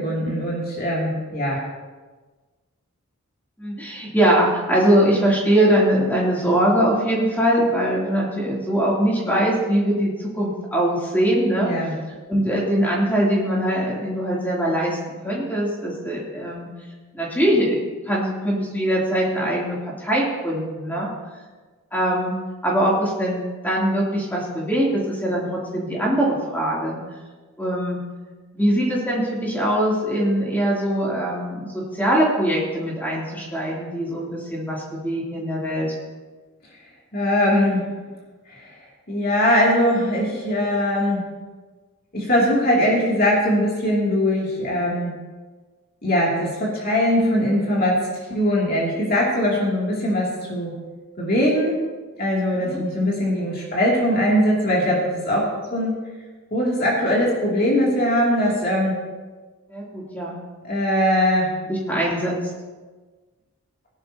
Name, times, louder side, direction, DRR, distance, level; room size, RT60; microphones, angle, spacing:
voice 1, 0.0-1.6 11.6-11.9 37.1-37.9 38.5-38.7 39.1-41.3 42.1-45.1 46.0-50.7 51.2-51.8 52.2-55.9 56.5-59.0 60.6-61.5, equal, 40° left, -4 dB, 2.7 m, -21 dB
voice 2, 3.6-11.7 12.3-16.7 17.1-17.8 18.1-21.1 21.9-22.3 22.6-27.0 27.6-28.0 28.5-35.9 52.5-52.8 59.7-60.3 61.7-62.5, right 1 dB, 10° left, -5 dB, 2.9 m, -22 dB
18.0 x 11.5 x 2.9 m, 1.3 s
head